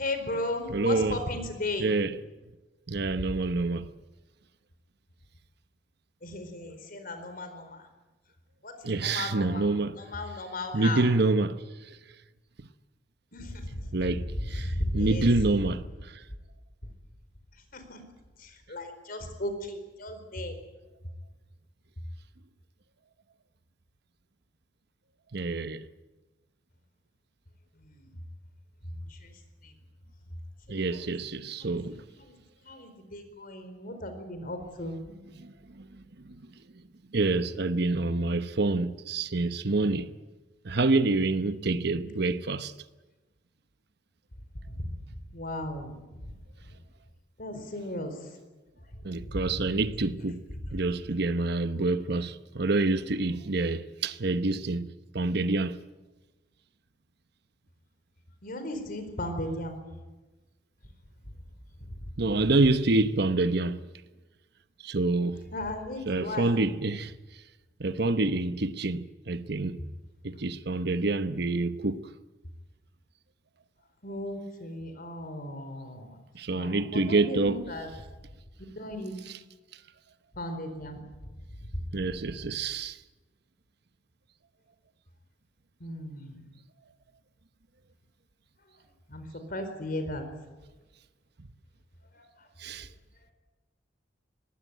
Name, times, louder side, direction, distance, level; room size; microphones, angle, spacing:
voice 1, 0.0-1.9 3.0-3.4 6.2-7.9 8.6-9.7 9.9-11.1 13.3-15.5 17.7-18.0 18.4-20.5 27.7-28.2 28.8-29.7 30.7-32.4 32.6-35.0 44.7-46.3 46.6-46.8 47.4-48.4 49.0-49.7 50.5-50.6 58.4-59.8 61.8-62.0 65.5-66.6 74.0-76.2 76.5-77.9 78.7-79.2 80.3-81.1 81.7-81.8 85.8-86.5 88.7-88.8 89.1-90.2 92.1-92.5, left 1 dB, 50° left, 4.5 m, -36 dB
voice 2, 0.7-1.2 1.8-2.2 2.9-3.9 8.8-10.0 10.7-11.6 13.9-16.2 25.3-25.9 30.7-32.0 35.4-35.9 37.1-40.1 40.6-42.7 49.0-50.4 50.7-55.8 62.2-63.8 64.8-65.4 66.1-67.1 67.8-69.8 70.2-72.1 76.3-77.6 81.9-83.0 92.6-92.9, right 3 dB, 60° right, 1.0 m, -27 dB
23.0 x 19.0 x 9.3 m
head